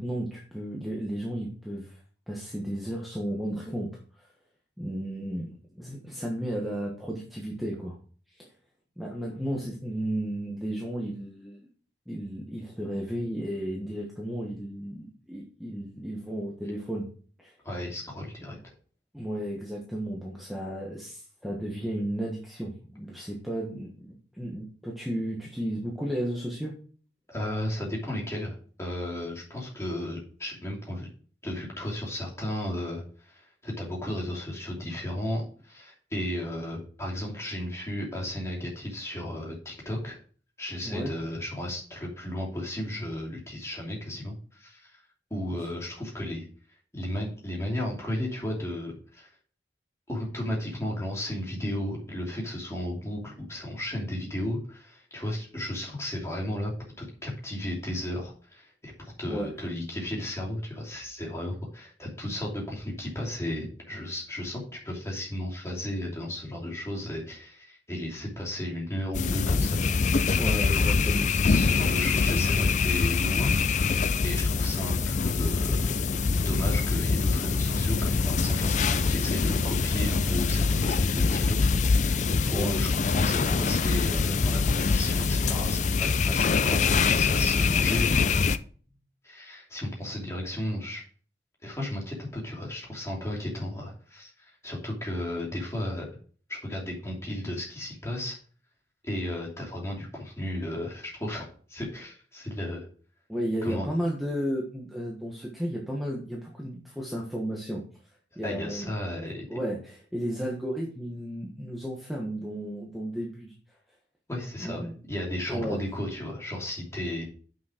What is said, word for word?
Non, tu peux, les, les gens, ils peuvent passer des heures sans en rendre compte. Hmm, Ça nuit à la productivité, quoi. Ma- Maintenant, c'est- hmm, des gens, ils, ils, ils se réveillent et directement, ils, ils, ils ils vont au téléphone. Ouais, il scroll direct. Ouais, exactement. Donc, ça, ça devient une addiction. Je sais pas, hmm, toi, tu, tu utilises beaucoup les réseaux sociaux? Euh, ça dépend lesquels. Euh, je pense que j'ai le même point de vue que toi sur certains. Euh, tu as beaucoup de réseaux sociaux différents. Et euh, par exemple, j'ai une vue assez négative sur euh, TikTok. J'essaie Ouais. de, je reste le plus loin possible. Je l'utilise jamais quasiment. Où euh, je trouve que les les, ma- les manières employées, tu vois, de automatiquement lancer une vidéo, le fait que ce soit en boucle ou que ça enchaîne des vidéos, tu vois, je sens que c'est vraiment là pour te captiver des heures et pour te, Ouais. te liquéfier le cerveau, tu vois. C'est c'est vraiment, t'as toutes sortes de contenus qui passent et je, je sens que tu peux facilement phaser dans ce genre de choses et, et laisser passer une heure ou deux comme ça Ouais, exactement. ce genre de choses et c'est vrai que t'es loin et je trouve ça un peu euh, dommage qu'il y ait d'autres réseaux sociaux comme par exemple Facebook qui essaye de copier un peu certaines pratiques de TikTok. Bon, euh, je comprends que ça peut passer euh, dans la compétition, et cetera. Ça peut pas être facile à voir comment ça va se changer, mais si on prend cette direction, je- des fois je m'inquiète un peu, tu vois. Je trouve ça un peu inquiétant. euh. Surtout que des fois, euh, je regarde des compiles de ce qui s'y passe et euh, t'as vraiment du contenu, euh, je trouve. C'est, c'est le, Oui, il y, a il y a comment? pas mal de, de- dans ce cas, il y a pas mal, il y a beaucoup de fausses informations. Il y Ah, il y a a, ça. Et- ouais, et les algorithmes, ils nous enferment dans, dans le début. Ouais, c'est ça. Il y a des chambres Ouais, d'écho, tu vois. Genre si t'es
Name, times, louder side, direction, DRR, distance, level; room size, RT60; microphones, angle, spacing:
voice 1, 0.0-2.0 2.3-3.9 4.2-4.3 4.8-8.0 8.4-8.5 9.0-11.6 12.1-17.1 17.4-17.5 19.1-26.7 40.8-41.1 59.2-59.5 70.4-71.2 82.5-82.8 103.3-107.8 108.4-108.9 109.5-113.5 114.6-114.9 115.5-115.8, equal, ahead, -3 dB, 1.4 m, -33 dB
voice 2, 17.6-18.6 27.3-31.1 31.4-40.2 40.6-45.0 45.3-46.5 46.9-49.3 50.1-56.7 57.0-58.9 59.2-69.8 70.7-75.9 76.4-88.3 89.2-91.0 91.6-96.1 96.5-98.4 99.0-102.9 103.6-103.9 108.4-109.5 114.3-117.2, left 1 dB, 15° left, -2 dB, 2.9 m, -34 dB
sound 1, 69.1-88.6, left 4 dB, 45° left, 0.4 m, -24 dB
7.2 x 6.2 x 5.0 m, 0.42 s
head